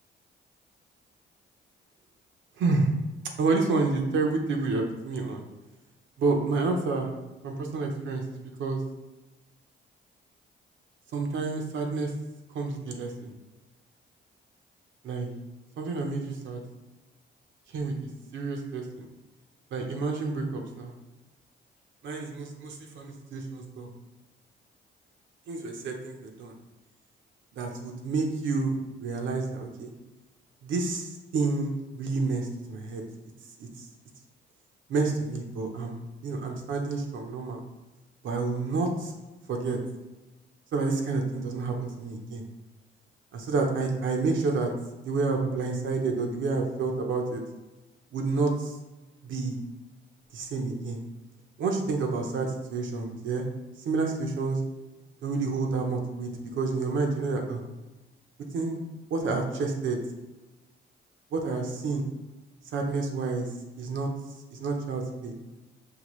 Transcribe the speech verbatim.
Well, this one is a terrible table you're putting me on. But my answer from personal experience is because sometimes sadness comes with a lesson. Like something that made you sad came with a serious lesson. Like imagine breakups now. Mine is most, mostly family situations, but things were said, things were done that would make you realize that okay, this thing really messed with my head. It's it's it's messed with me, but um, you know, I'm standing strong, normal. But I will not forget so that this kind of thing doesn't happen to me again. And so that I, I make sure that the way I'm blindsided or the way I felt about it would not be the same again. Once you think about sad situations, yeah, similar situations don't really hold that much weight because in your mind you know that uh, within what I have chested, what I have seen, sadness wise, is not is not child's play.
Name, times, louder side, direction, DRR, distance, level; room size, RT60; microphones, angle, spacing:
voice 1, 2.6-2.9 3.4-5.4 6.2-7.1 7.4-8.2 8.6-8.8 11.1-12.1 12.5-13.3 15.0-15.3 15.8-16.6 17.7-17.9 18.3-19.0 19.7-20.9 22.0-23.9 25.5-26.5 27.5-29.9 30.6-33.0 34.9-36.0 36.2-37.6 38.2-39.1 39.5-39.8 40.7-42.4 43.3-44.7 45.0-47.4 48.1-48.7 49.2-49.6 50.3-51.0 51.6-53.4 53.9-54.6 55.2-56.3 56.6-57.6 58.5-58.8 59.1-60.0 61.3-62.0 62.7-63.5 63.8-64.1 64.5-65.3, right 3 dB, 80° right, 2 dB, 0.8 m, -29 dB
5.7 x 2.8 x 3.1 m, 1.1 s
cardioid pair, 100°, 20 cm